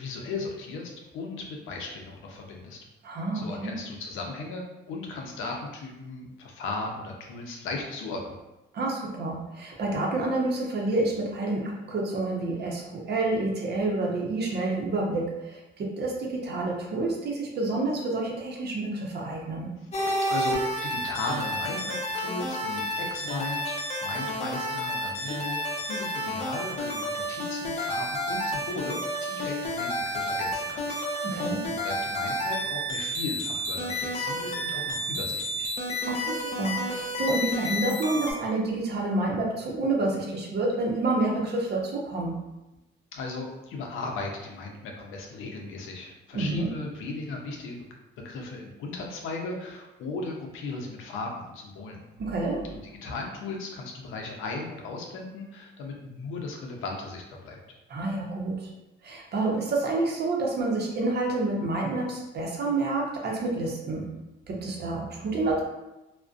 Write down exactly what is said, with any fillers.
visuell sortierst und mit Beispielen auch noch verbindest. Ah, So okay. erkennst du Zusammenhänge und kannst Datentypen, Verfahren oder Tools leicht zuordnen. Ah, super. Bei Datenanalyse verliere ich mit all den Abkürzungen wie S Q L, E T L oder B I schnell den Überblick. Gibt es digitale Tools, die sich besonders für solche technischen Begriffe eignen? Also digitale Mindmap-Tools wie Xmind, MindMeister oder Miro, die sind ideal, weil du Notizen, Farben und Symbole direkt in den Begriff ergänzen kannst. Okay. So bleibt die Mindmap auch bei vielen Fachwörtern flexibel und auch noch übersichtlich. Okay, super. Du, und wie verhindert man, dass eine digitale Mindmap zu unübersichtlich wird, wenn immer mehr Begriffe dazukommen? Also überarbeite die Mindmap am besten regelmäßig. Mhm. Verschiebe weniger wichtige Be- Begriffe in Unterzweige oder gruppiere sie mit Farben und Symbolen. Okay. In digitalen Tools kannst du Bereiche ein- und ausblenden, damit nur das Relevante sichtbar bleibt. Ah ja, gut. Warum ist das eigentlich so, dass man sich Inhalte mit Mindmaps besser merkt als mit Listen? Gibt es da Studien dazu?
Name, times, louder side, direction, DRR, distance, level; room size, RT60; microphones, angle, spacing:
voice 1, 0.0-2.8 3.3-8.3 19.8-19.9 20.2-35.7 43.1-47.9 48.2-52.0 52.7-57.6, left 3 dB, 85° left, 1 dB, 0.5 m, -37 dB
voice 2, 3.0-3.7 8.7-19.7 31.2-31.6 36.1-42.4 46.3-46.7 52.2-52.6 57.9-58.7 59.0-64.0 64.5-65.6, right 2 dB, 55° right, -1 dB, 0.7 m, -28 dB
sound 1, 19.9-38.3, equal, 35° left, 0.5 m, -30 dB
2.4 x 2.1 x 2.4 m, 0.99 s
cardioid pair, 90°, 20 cm